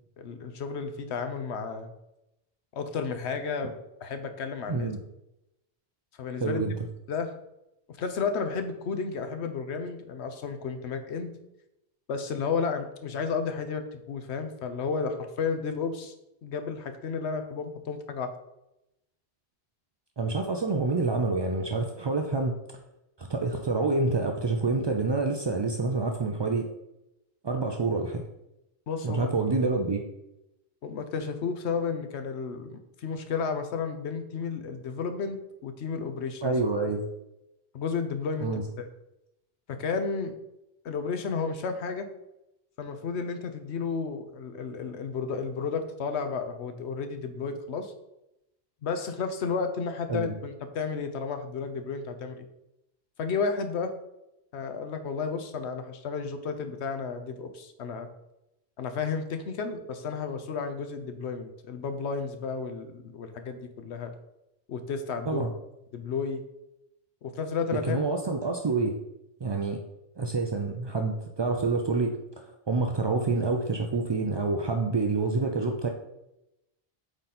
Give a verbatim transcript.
ال- الشغل اللي فيه تعامل مع اكتر من حاجه، بحب اتكلم مع الناس. امم. فبالنسبه لي حلو جدا. التيم ده، وفي نفس الوقت انا بحب الكودينج، يعني بحب البروجرامينج، انا اصلا كنت باك اند. بس اللي هو لا، مش عايز اقضي حياتي بكتب كود، فاهم؟ فاللي هو حرفيا الديف اوبس جاب الحاجتين اللي انا كنت بحطهم في حاجه واحده. انا مش عارف اصلا هو مين اللي عمله، يعني مش عارف، بحاول افهم اخت- اخترعوه امتى او اكتشفوه امتى، لان انا لسه لسه مثلا عارفه من حوالي اربع شهور ولا حاجه. بص، مش عارف هو هو جديد ده قد ايه. هم اكتشفوه بسبب ان كان ال... في مشكله مثلا بين تيم الديفلوبمنت وتيم الاوبريشنز، ايوه ايوه. جزء الديبلويمنت امم. بالذات. فكان الاوبريشن هو مش فاهم حاجه، فالمفروض ان انت تديله ال- ال- ال- البرود- البرودكت طالع بقى، هو اوريدي ديبلويد خلاص. بس في نفس الوقت الناحيه التانيه، طب ايوه. انت بتعمل ايه طالما هدوا لك ديبلوي؟ انت هتعمل ايه؟ فجي واحد بقى آه، قال لك والله بص، انا انا هشتغل الجوب تايتل بتاعي انا ديف اوبس. انا انا فاهم تكنيكال، بس انا هبقى مسؤول عن جزء الديبلويمنت، الباب لاينز بقى وال- والحاجات دي كلها، والتيست على الدو طبعا. ديبلوي. وفي نفس الوقت انا لكن فاهم. هو اصلا اصله ايه يعني؟ اساسا حد تعرف تقدر تقول لي هم اخترعوه فين او اكتشفوه فين او حب الوظيفه كجوب تايب؟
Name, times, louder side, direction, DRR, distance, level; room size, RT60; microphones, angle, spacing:
voice 1, 0.2-1.9 2.7-3.7 4.0-4.9 6.2-6.8 7.1-7.3 8.0-11.3 12.1-16.1 16.4-18.3 28.9-29.3 30.8-36.5 37.7-38.9 39.7-40.3 40.8-42.1 42.8-47.9 48.8-52.5 53.2-53.9 54.5-58.1 58.8-64.1 64.7-65.5 65.9-66.4 67.2-68.0, left 5 dB, 80° left, 7 dB, 1.1 m, -32 dB
voice 2, 6.4-6.7 20.2-22.6 23.2-26.7 27.4-28.2 29.0-30.0 36.4-37.0 38.4-38.6 50.1-50.4 65.3-65.5 67.7-69.0 69.4-69.8 70.2-75.9, right 3 dB, 45° right, 3 dB, 0.3 m, -27 dB
8.1 x 3.9 x 4.2 m, 0.89 s
omnidirectional pair, 1.1 m